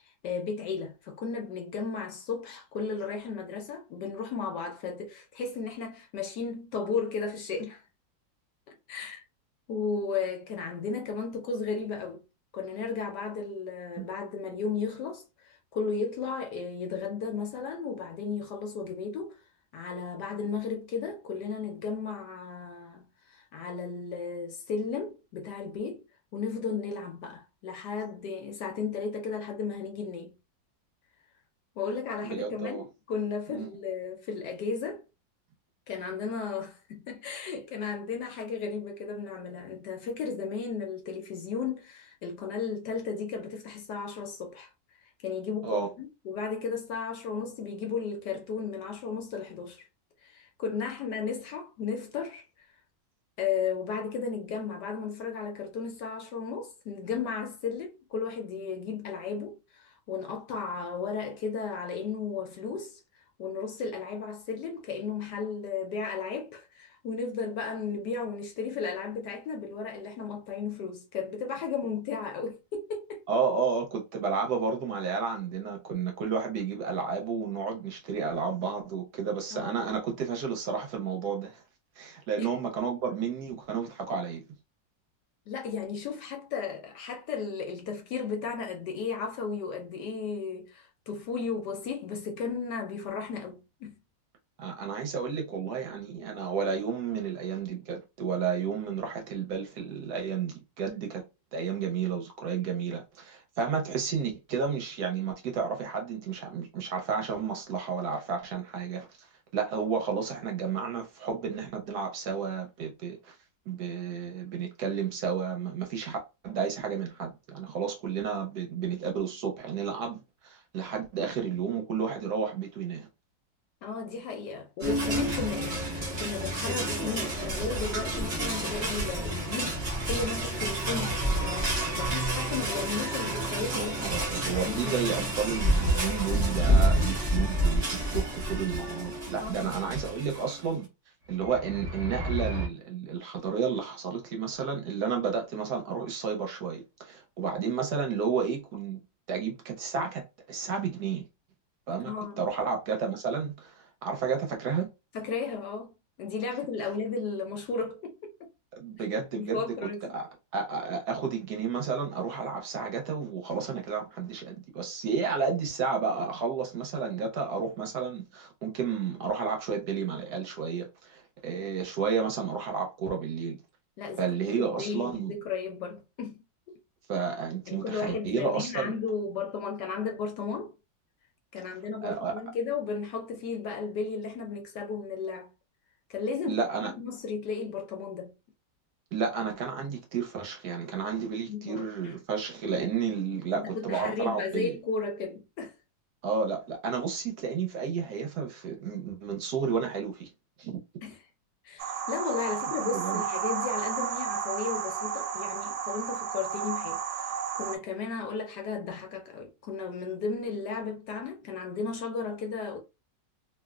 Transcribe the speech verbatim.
آه، بيت عيلة، فكنا بنتجمع الصبح كل اللي رايح المدرسة بنروح مع بعض، فتحس ان احنا ماشيين طابور كده في الشارع. وكان عندنا كمان طقوس غريبة قوي. كنا نرجع بعد ال... بعد ما اليوم يخلص، كله يطلع آه، يتغدى مثلا وبعدين يخلص واجباته. على بعد المغرب كده كلنا نتجمع آه، على السلم بتاع البيت، ونفضل نلعب بقى لحد ساعتين تلاتة كده لحد ما هنيجي ننام. واقول لك على حاجة بجد كمان، والله. كنا في مم. ال... في الأجازة كان عندنا كان عندنا حاجة غريبة كده بنعملها. انت فاكر زمان التلفزيون، القناة التالتة دي كانت بتفتح الساعة عشرة الصبح، كان يجيبوا اه. قرآن وبعد كده الساعة عشرة ونص بيجيبوا الكرتون من عشرة ونص لحداشر. كنا احنا نصحى نفطر، آه وبعد كده نتجمع بعد ما نتفرج على كرتون الساعة عشرة ونص، نتجمع على السلم كل واحد يجيب ألعابه، ونقطع ورق كده على إنه فلوس، ونرص الألعاب على السلم كأنه محل بيع ألعاب. ونفضل بقى نبيع ونشتري في الألعاب بتاعتنا بالورق اللي احنا مقطعينه فلوس. كانت بتبقى حاجة ممتعة قوي. اه اه اه كنت بلعبها برضو مع العيال عندنا، كنا كل واحد بيجيب ألعابه ونقعد نشتري ألعاب بعض وكده، بس أنا أنا كنت فاشل الصراحة في الموضوع ده، لأنهم كانوا أكبر مني وكانوا بيضحكوا عليا. لا يعني شوف، حتى حتى ال- التفكير بتاعنا قد ايه عفوي وقد ايه طفولي وبسيط، بس كان بيفرحنا قوي. انا عايز اقول لك والله، يعني انا ولا يوم من الايام دي بجد، ولا يوم من راحة البال في الايام دي بجد، كانت ايام جميلة وذكريات جميلة. فاهمة تحسي انك كده، مش يعني ما تيجي تعرفي حد انت مش ع- مش عارفاه عشان مصلحة ولا عارفاه عشان حاجة، لا هو خلاص احنا اتجمعنا في حب ان احنا بنلعب سوا، ب... ب... ب... بنتكلم سوا، م- مفيش حد عايز حاجة من حد، يعني خلاص كلنا ب... بنتقابل الصبح نلعب لحد اخر اليوم، وكل واحد يروح بيته ينام. اه دي حقيقة. وكمان كنا ايه، كنا بنحرك ايدينا غير دلوقتي مثلا زي الجيل، كله ماسك تليفون. مفيش حد ما بيعملوش الذكريات اللي احنا هو دي زي اطفال اليومين دول بقى، يوتيوب وتيك توك طول النهار؟ لا ده انا انا عايز اقول لك اصلا، اللي هو إن النقله ال- ال- الحضاريه اللي حصلت لي مثلا، اللي انا بدات مثلا اروح السايبر شويه، وبعدين مثلا اللي هو ايه، كنت اجيب، كانت الساعه كانت الساعه بجنيه، فاهمه؟ كنت اه اروح العب جاتا مثلا، عارفه جاتا فاكراها؟ فاكراها. اه دي لعبة الأولاد المشهورة بجد بجد الفترة كنت أ- دي. أ- أ- اخد الجنيه مثلا، اروح العب ساعه جاتا وخلاص، انا كده محدش قدي، بس ايه على قد الساعه بقى، اخلص مثلا جاتا اروح مثلا، ممكن اروح العب شويه بيلي مع العيال شويه، إيه شويه مثلا اروح العب كوره بالليل. لا فاللي ذكريات هي البيلي دي اصلا، ذكريات برضه. فانت يعني كل واحد متخيله زمان اصلا. عنده برطمان. كان عندك برطمان؟ كان عندنا آه، برطمان آه، كده وبنحط فيه بقى البيلي اللي احنا بنكسبه من اللعب. كان لازم كل لا بيت انا مصري تلاقي البرطمان ده. لا انا كان عندي كتير فشخ، يعني كان عندي بيلي كتير فشخ، لان ال- لا انت كنت كنت بعرف حريف بقى العب زي بيلي. الكورة كده. اه لا لا انا بصي تلاقيني في اي هيافه في من صغري وانا حلو فيه. لا والله على فكرة، بص الحاجات دي على قد ما هي عفوية وبسيطة يعني. طب انت فكرتني بحاجة. كنا كمان هقول لك حاجة هتضحكك قوي. كنا من ضمن اللعب بتاعنا كان عندنا شجرة كده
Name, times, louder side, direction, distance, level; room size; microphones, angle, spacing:
voice 1, 0.2-7.8 8.9-9.2 9.7-12.2 12.5-19.4 19.7-26.0 26.3-30.4 31.8-32.8 33.1-35.0 35.9-44.7 45.2-49.8 50.2-52.4 53.4-63.0 63.4-73.2 79.5-79.8 82.3-82.6 85.5-93.9 123.8-134.0 134.5-135.3 139.4-139.8 151.9-152.5 155.1-158.3 159.4-160.2 174.0-176.4 177.7-180.7 181.5-185.5 186.1-188.3 191.5-192.1 193.6-195.7 201.0-201.2 201.6-212.8, left 5 dB, 70° left, 1.1 m, -34 dB
voice 2, 32.2-32.8 33.5-33.7 45.6-45.9 73.3-81.6 82.0-84.4 94.6-101.3 101.5-109.3 109.5-113.4 113.7-116.2 116.4-123.1 133.7-140.9 141.3-149.0 149.3-151.2 151.9-154.9 158.8-173.6 174.2-175.4 177.1-178.9 181.7-182.3 186.4-187.0 189.1-194.7 196.2-200.3 200.6-200.8 202.8-203.2, right 6 dB, 70° right, 1.0 m, -32 dB
sound 1, 124.8-140.6 141.4-142.7, right 1 dB, 40° right, 0.6 m, -29 dB
sound 2, 201.8-207.8, right 7 dB, 85° right, 1.3 m, -32 dB
3.1 x 2.5 x 2.3 m
omnidirectional pair, 2.1 m